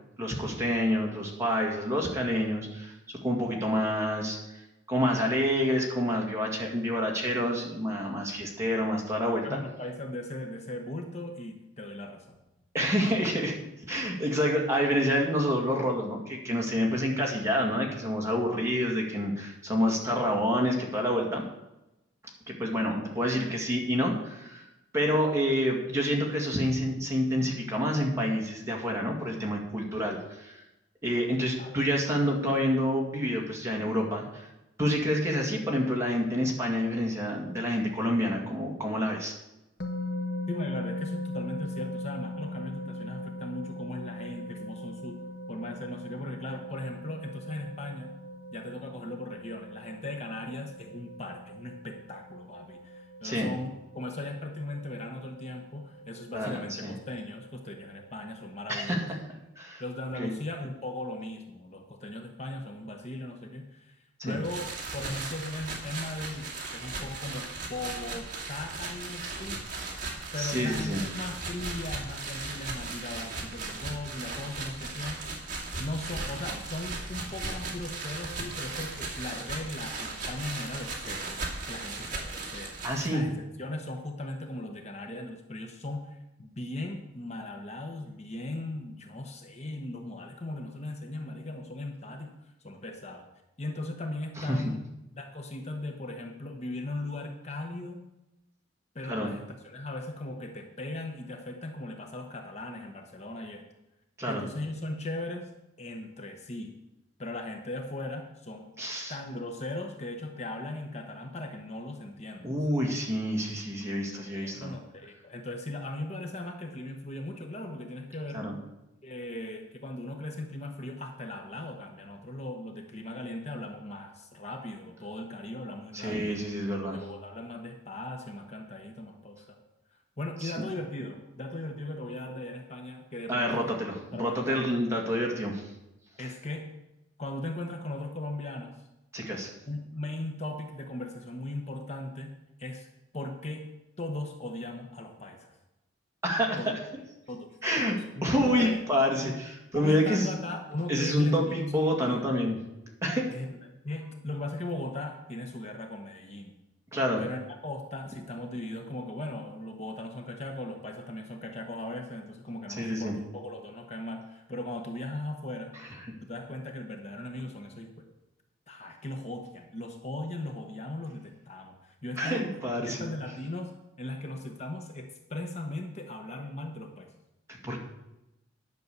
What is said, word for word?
los costeños, los paisas, los caleños, son como un poquito más, como más alegres, como más vivache- vivaracheros, más, más fiesteros, más toda la vuelta. Bueno, ahí son de ese, de ese bulto y te doy la razón. Exacto, a diferencia de nosotros los rolos, ¿no? Que, que nos tienen pues encasillados, ¿no? De que somos aburridos, de que somos tarrabones, que toda la vuelta. Que pues bueno, te puedo decir que sí y no, pero eh, yo siento que eso se, in- se intensifica más en países de afuera, ¿no? Por el tema cultural. Eh, entonces, tú ya estando, tú habiendo vivido pues ya en Europa, ¿tú sí crees que es así? Por ejemplo, la gente en España, a diferencia de la gente colombiana, ¿cómo, cómo la ves? Sí, bueno, la verdad es que eso es totalmente cierto. O sea, además que los cambios de estaciones afectan mucho cómo es la gente, cómo son sus formas de ser, no sé qué. Porque, claro, por ejemplo, entonces en España ya te toca cogerlo por regiones. La gente de Canarias es un parque, es un espectáculo, papi. Pero Sí, son, como eso allá es prácticamente verano todo el tiempo, eso es ah, básicamente sí, costeños. Costeños en España son maravillosos. Los de ok, Andalucía, un poco lo mismo. Los costeños de España son un vacilo, no sé qué. sí, Luego, por ejemplo, tienes en Madrid, que es un poco como Bogotá, algo así, pero sí, la sí, gente es sí. más fría, es más tranquila, es más tirada al super todo, y la cosa, no sé qué. No son, o sea, son un poco más groseros, sí, pero es porque la regla en España en general es que que la gente sea grosera. Ah, Las sí, excepciones son justamente como los de Canarias, pero ellos son bien mal hablados, bien, yo no sé, los modales como que no se les enseñan, marica, no son empáticos, son pesados. Y entonces también están las cositas de, por ejemplo, vivir en un lugar cálido, pero que las claro, estaciones a veces como que te pegan y te afectan como le pasa a los catalanes en Barcelona y esto. Entonces claro. ellos son chéveres entre sí, pero la gente de afuera son tan groseros que de hecho te hablan en catalán para que no los entiendas. Uy, sí, sí, sí, sí, he visto, sí, he visto. Eso no te digo. Entonces, sí, a mí me parece además que el clima influye mucho, claro, porque tienes que ver Claro. que, que cuando uno crece en clima frío, hasta el hablado cambia. Nosotros los, los de clima caliente hablamos más rápido, todo el Caribe habla muy Sí, rápido, sí, sí, es los de verdad. Bogotá hablan más despacio, más cantadito, más pausado. Bueno, y dato Sí. divertido, dato divertido que te voy a dar de allá en España, que de A ver, pronto te rótatelo. puede gustar Rótate bastante, el dato divertido. es que cuando te encuentras con otros colombianos, Chicas. un main topic de conversación muy importante es por qué todos odiamos a los paisas. Todos, todos, todos. Uno, uno Uy, cree, parce. Pues uno mira que estando es- acá, uno ese es cree que un les topic gusta su bogotano país. también. Eh, eh, Lo que pasa es que Bogotá tiene su guerra con Medellín. Pero en Claro. la costa sí estamos divididos como que, bueno, los bogotanos son cachacos, los paisas también son cachacos a veces, entonces como que nos Sí, sí, importa un sí. poco, los dos nos caen mal. Pero cuando tú viajas afuera, tú te das cuenta que el verdadero enemigo son esos hijos. Ah, es que los odian, los odian, los odiamos, los detestamos. Yo he estado en Parce. fiestas de latinos en las que nos sentamos expresamente a hablar mal de los paisas. ¿Por,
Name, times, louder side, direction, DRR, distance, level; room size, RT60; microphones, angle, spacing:
voice 1, 0.2-2.9 3.2-4.4 4.9-9.6 12.7-13.6 13.9-21.5 22.5-30.6 31.0-34.5 34.8-39.4 53.2-53.5 56.3-56.9 58.7-59.0 59.6-59.8 60.2-60.3 64.2-64.4 70.4-71.0 82.8-83.3 94.4-94.6 99.1-99.3 104.2-104.4 108.8-109.2 112.4-114.7 118.3-118.5 125.9-127.0 130.4-130.5 133.3-135.6 139.1-139.5 146.2-146.6 147.6-147.9 148.2-150.4 150.9-152.6 153.0-153.3 156.9-157.2 162.8-163.1 172.2-173.1 177.6-177.8, equal, 15° right, 0 dB, 1.9 m, -28 dB
voice 2, 9.4-12.4 12.8-12.9 18.7-18.9 19.8-20.2 31.6-31.8 40.5-45.2 45.5-48.1 48.5-59.1 59.8-69.7 70.3-75.2 75.8-82.7 83.1-83.3 83.6-92.3 92.6-93.3 93.6-94.8 95.2-98.0 98.9-103.6 104.3-105.5 105.8-106.7 107.2-108.7 109.1-112.5 114.1-118.4 119.0-126.4 126.9-129.7 129.9-133.7 134.1-134.8 136.2-136.7 137.2-138.8 139.7-142.3 142.6-142.9 143.1-143.7 144.0-145.6 146.6-146.7 147.3-147.5 147.8-148.8 149.7-152.2 153.3-153.6 153.8-156.5 157.2-165.7 166.2-168.0 168.7-172.4 172.8-173.7 174.0-177.1, left 2 dB, 35° left, 4 dB, 1.0 m, -38 dB
sound 1, 39.8-59.2, left 1 dB, 55° left, 1.3 m, -40 dB
sound 2, 64.4-83.1, right 3 dB, 45° right, 2.3 m, -37 dB
11.0 x 6.3 x 6.7 m, 0.93 s
head